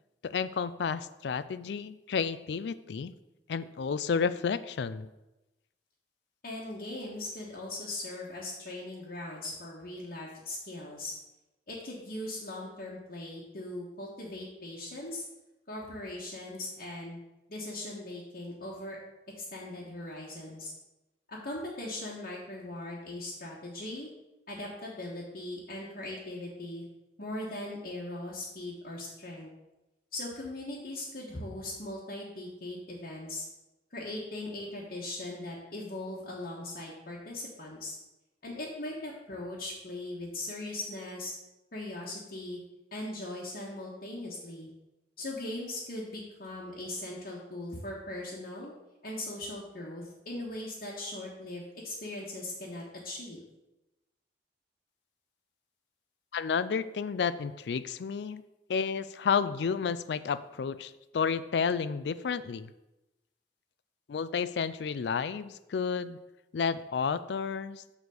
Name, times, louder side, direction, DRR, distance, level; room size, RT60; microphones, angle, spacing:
voice 1, 0.2-3.1 3.5-5.1 56.3-58.4 58.7-62.7 64.1-66.2 66.5-67.8, left 6 dB, 70° left, 15 dB, 0.4 m, -31 dB
voice 2, 6.4-11.1 11.7-15.2 15.7-17.2 17.5-19.0 19.3-20.7 21.3-24.1 24.5-26.8 27.2-29.5 30.1-33.5 33.9-37.9 38.4-41.3 41.7-42.6 42.9-44.7 45.2-48.7 49.0-53.4, left 1 dB, 55° left, -7 dB, 1.3 m, -39 dB
6.9 x 4.4 x 6.4 m, 0.99 s
head